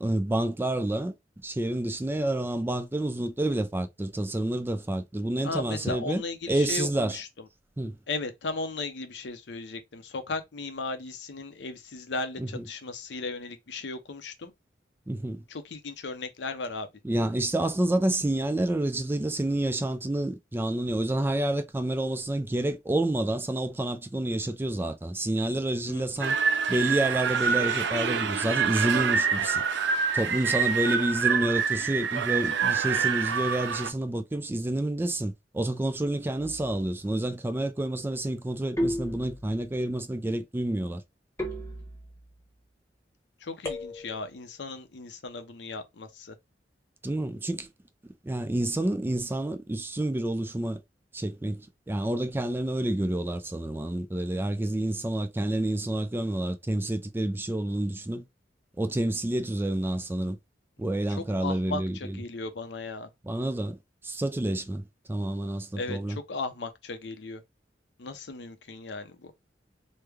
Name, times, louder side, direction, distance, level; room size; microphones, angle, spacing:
voice 1, 0.0-1.1 1.4-6.2 6.5-7.2 7.8-8.0 12.4-12.6 15.1-15.4 17.0-26.4 26.7-29.6 30.1-41.0 47.0-47.7 48.2-50.8 51.1-58.2 58.8-60.4 60.8-62.2 63.2-66.2, right 1 dB, 15° right, 0.3 m, -29 dB
voice 2, 5.4-7.3 8.1-14.5 15.5-16.9 25.9-26.2 30.7-30.8 43.4-46.4 61.2-63.1 65.8-67.4 68.0-69.3, left 3 dB, 85° left, 0.6 m, -36 dB
sound 1, 26.2-33.9, right 6 dB, 90° right, 0.5 m, -26 dB
sound 2, 36.4-36.9 38.8-39.7 41.4-42.3 43.6-44.4, equal, 15° left, 1.0 m, -34 dB
3.2 x 2.1 x 3.5 m
head